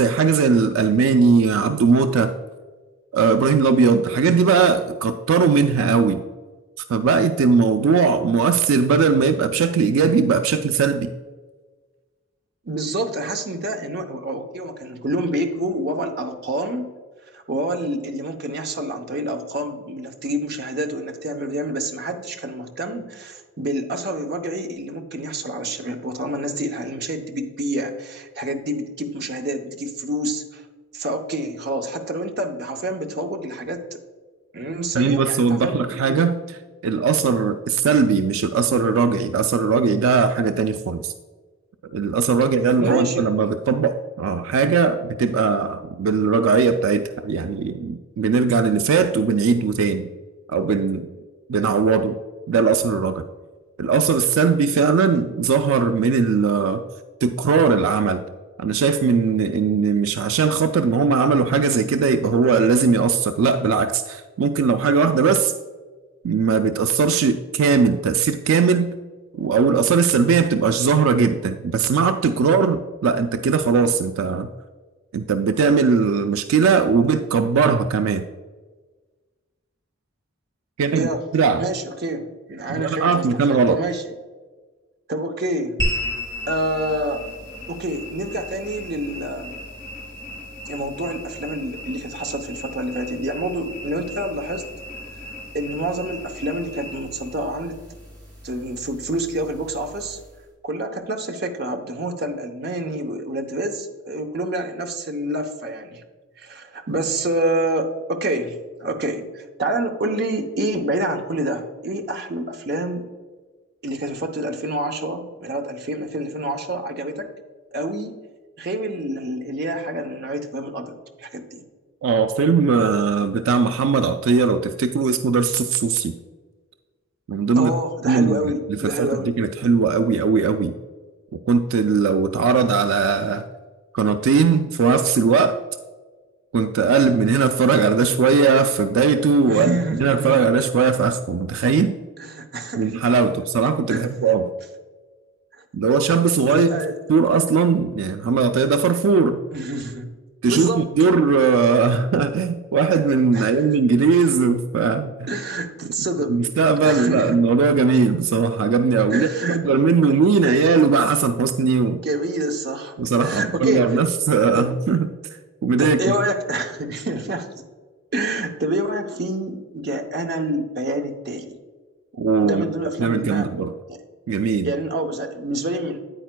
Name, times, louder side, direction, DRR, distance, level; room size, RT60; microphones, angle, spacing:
voice 1, 0.0-2.3 3.1-6.2 6.9-11.1 34.9-36.4 36.8-41.1 41.9-50.1 50.5-51.1 51.5-52.2 52.5-53.2 53.8-56.8 57.2-58.2 58.6-65.5 66.2-68.9 69.3-74.5 75.1-78.2 80.8-81.1 81.3-81.7 82.8-83.8 122.0-126.1 127.3-127.7 128.0-128.5 128.8-130.7 131.3-133.5 133.9-135.6 136.5-142.0 142.7-144.5 145.7-146.8 147.1-149.4 150.4-155.3 155.8-155.9 156.3-162.0 163.0-165.1 165.6-166.1 172.2-172.6 173.0-173.7 174.3-174.7, right 5 dB, 85° right, 9 dB, 0.4 m, -19 dB
voice 2, 12.6-16.9 17.3-30.6 30.9-34.0 34.5-36.2 42.8-43.3 80.9-81.2 81.6-84.0 85.1-85.8 86.5-87.2 87.7-89.6 90.7-94.6 95.5-97.8 98.4-100.2 100.6-106.0 106.4-113.1 113.8-117.3 117.7-118.2 118.6-121.6 127.5-129.3 139.5-140.5 142.2-142.9 143.9-144.1 145.6-145.7 146.5-147.0 149.5-150.1 150.4-150.9 153.3-153.7 155.3-156.4 156.8-157.4 159.1-159.6 162.0-163.0 163.2-164.0 164.5-164.7 165.8-167.7 168.1-171.6 172.4-173.5 173.9-174.0 174.6-176.0, right 1 dB, 50° right, 5 dB, 0.7 m, -27 dB
sound 1, 85.8-100.4, left 1 dB, 20° right, 2.5 m, -35 dB
9.1 x 8.8 x 2.2 m, 1.3 s
head